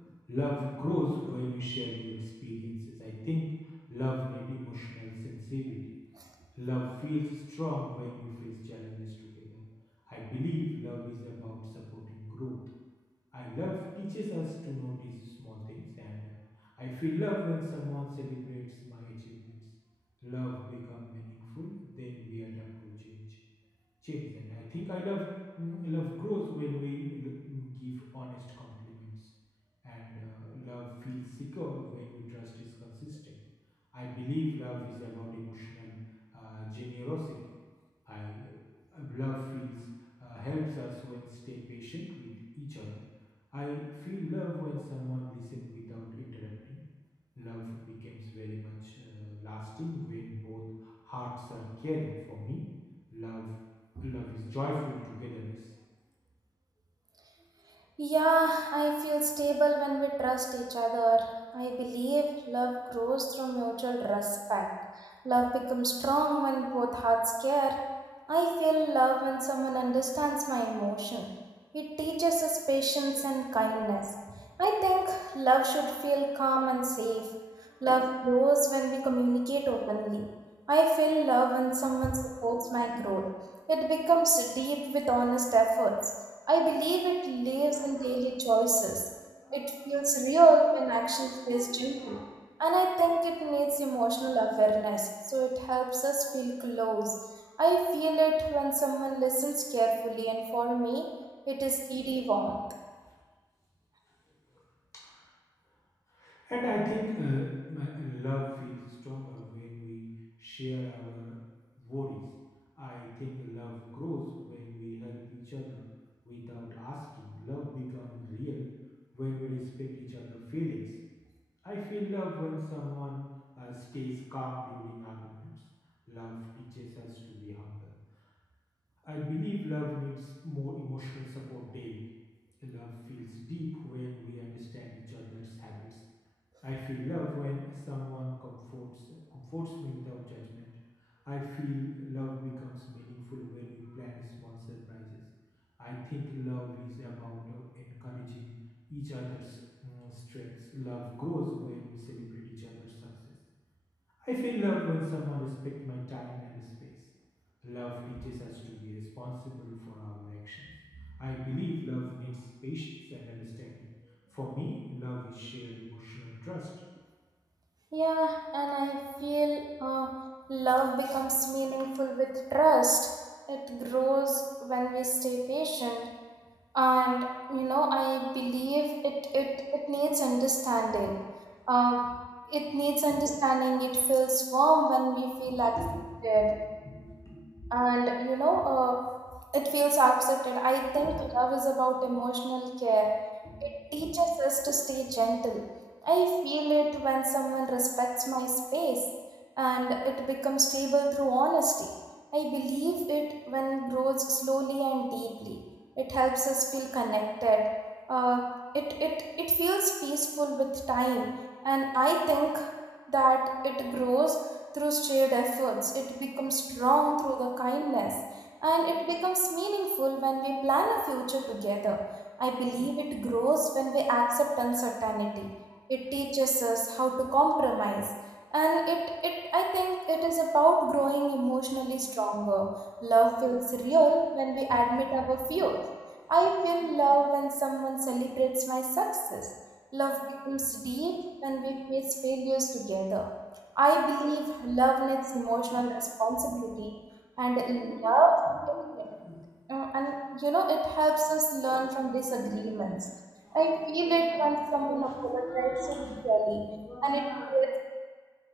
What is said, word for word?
Love grows when you share your experiences. I think love need emotional sincerity. Love feels strong when you face challenges together. I believe love is about supporting growth. I love teaches us to notice small things, and uh, I feel love when someone celebrates my achievements. Love become meaningful, then we adapt to change. Change, and I think I love mm, love grows when we mm, give honest compliments, and uh, love feels secure when we trust is consistent. I believe love is about emotional uh, generosity. I uh, love feels uh, helps us when stay patient with each other. I feel love when someone listens without interrupting. Love becomes very much uh, lasting when both hearts are caring for me. Love, love is joyful togetherness. Yeah, I feel stable when we trust each other. I believe love grows through mutual respect. Love becomes strong when both hearts care. I feel love when someone understands my emotion. It teaches us patience and kindness. I think love should feel calm and safe. Love grows when we communicate openly. I feel love when someone supports my growth. It becomes deep with honest efforts. I believe it lives in daily choices. It feels real when action feels gentle. And I think it needs emotional awareness, so it helps us feel close. I feel it when someone listens carefully, and for me, it is steady warmth. And I think uh, my love feels stronger when we share our worries. I think love grows when we help each other without asking. Love becomes real when we respect each other's feelings. I feel love when someone uh, stays calm during arguments. Love teaches us to be humble. I believe love needs more emotional support daily. Love feels deep when we understand each other's habits. I feel love when someone comforts comforts me without judgment. I feel love becomes meaningful when we plan small surprises. I think love is about uh, encouraging each other's mm, strengths. Love grows when we celebrate each other's success. I feel love when someone respects my time and space. Love teaches us to be responsible for our actions. I believe love needs patience and understanding. For me, love is shared emotional trust. Yeah, and I feel uh, love becomes meaningful with trust. It grows when we stay patient, and you know, I believe it it, it needs understanding. Uh, it needs understanding. It feels warm when we feel accepted, and you know uh, it feels accepted. I think love is about emotional care. It teaches us to stay gentle. I feel it when someone respects my space, and it becomes stable through honesty. I believe it when it grows slowly and deeply. It helps us feel connected. Uh, it, it, it feels peaceful with time, and I think that it grows through shared efforts. It becomes strong through the kindness, and it becomes meaningful when we plan a future together. I believe it grows when we accept uncertainty. It teaches us how to compromise, and it, it I think it is about growing emotionally stronger. Love feels real when we admit our fears. I feel love when someone celebrates my success. Love becomes deep when we face failures together. I believe love needs emotional responsibility, and love, it, it, uh, and you know, it helps us learn from disagreements. I feel it when someone apologizes sincerely, and it creates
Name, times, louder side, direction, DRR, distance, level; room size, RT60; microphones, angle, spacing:
voice 1, 0.3-3.5 3.9-5.8 6.5-9.6 10.1-12.6 13.3-16.3 16.8-19.6 20.2-23.3 24.0-25.3 25.6-29.1 29.8-33.4 33.9-36.0 36.3-37.4 38.1-38.6 38.9-39.9 40.2-42.3 42.6-43.0 43.5-46.8 47.4-52.7 53.1-53.5 54.0-55.7 77.7-77.9 82.3-82.7 87.7-88.1 89.2-89.9 91.0-92.4 102.1-102.2 105.1-105.3 106.1-110.1 110.4-111.4 111.8-112.2 112.8-115.8 116.3-118.7 119.1-120.8 121.6-123.2 123.6-125.5 126.1-127.9 129.0-132.0 132.6-136.0 136.6-140.7 141.3-145.2 145.8-148.5 148.9-149.6 149.8-152.9 154.2-156.9 157.6-160.7 161.2-163.8 164.3-166.7 180.9-181.0 183.1-183.2 185.5-186.1 186.9-187.8 191.0-191.2 193.4-193.6 194.0-194.2 231.9-232.1 235.6-235.7 240.0-240.1 241.7-241.8 245.6-245.7 247.7-248.3 248.7-249.4 252.3-252.9 253.4-256.2 256.6-257.5, left 1 dB, 35° left, -6 dB, 1.1 m, -39 dB
voice 2, 58.0-64.7 65.0-67.8 68.3-71.3 71.7-74.0 74.6-77.3 77.8-80.3 80.7-83.3 83.7-86.0 86.5-89.0 89.5-92.2 92.6-97.1 97.6-101.1 101.5-102.6 167.9-170.1 170.5-173.1 173.5-176.0 176.7-181.2 181.7-182.0 182.5-185.7 186.2-186.5 187.7-189.0 189.5-193.1 193.6-195.6 196.0-199.0 199.6-201.9 202.3-205.6 206.0-207.7 208.1-208.5 208.7-211.3 211.6-212.7 213.1-214.4 214.7-222.0 222.4-225.5 225.9-228.1 228.5-232.7 233.0-235.8 236.3-239.5 239.9-241.2 241.4-243.3 243.8-246.9 247.4-248.3 248.7-248.8 249.7-253.0 253.5-256.6 257.0-257.8, right 3 dB, 55° right, 3 dB, 0.4 m, -28 dB
3.0 x 3.0 x 4.0 m, 1.4 s
wide cardioid pair, 70°, 8 cm